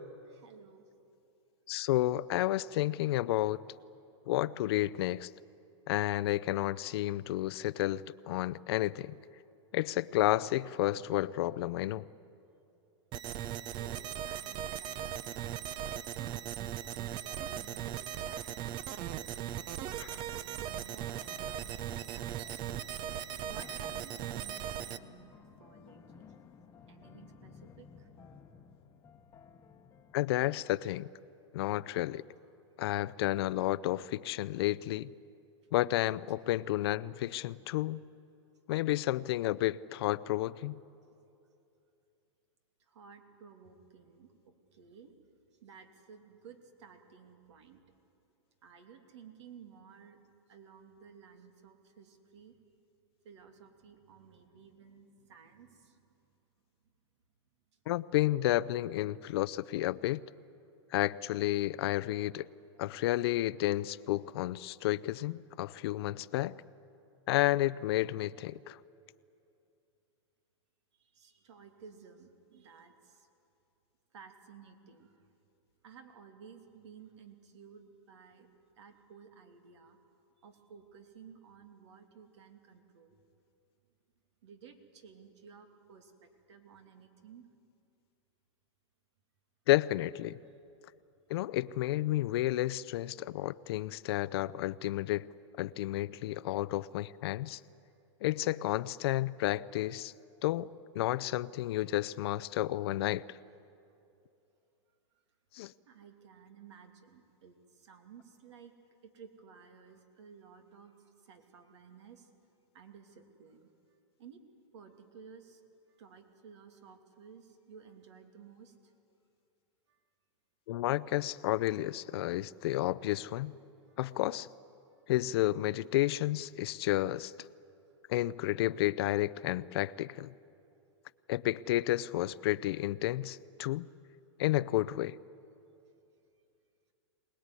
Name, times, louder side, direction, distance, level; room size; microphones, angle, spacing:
voice 1, 0.2-0.9 13.8-16.6 16.9-19.5 20.0-22.3 23.4-26.2 26.9-28.1 42.8-45.1 45.5-47.8 48.6-50.2 50.5-52.6 53.2-56.2 56.8-56.9 57.7-57.8 70.9-73.3 74.1-75.2 75.8-78.5 78.7-80.0 80.4-83.2 84.4-87.5 97.9-98.0 105.8-108.7 109.0-112.3 112.7-113.7 114.2-114.4 114.7-115.6 115.9-118.9 119.9-120.0 123.9-124.0, right 6 dB, 70° right, 2.8 m, -55 dB
voice 2, 1.7-3.6 4.3-5.3 5.9-9.2 9.7-12.1 20.0-20.1 30.1-31.1 31.5-32.2 32.8-35.1 35.7-38.1 38.7-40.8 57.9-60.2 60.9-62.5 62.8-66.6 67.3-68.8 89.7-90.4 91.3-95.3 95.6-97.6 98.2-100.1 100.4-100.7 100.9-103.4 105.5-105.7 120.7-123.5 124.0-124.5 125.1-127.3 128.1-130.3 131.3-133.9 134.4-135.2, left 15 dB, 55° left, 0.5 m, -31 dB
sound 1, 13.1-25.0, right 10 dB, 30° right, 0.7 m, -38 dB
sound 2, 21.1-30.6, left 6 dB, 20° left, 1.2 m, -56 dB
25.0 x 19.5 x 9.7 m
supercardioid pair, 145°, 15 cm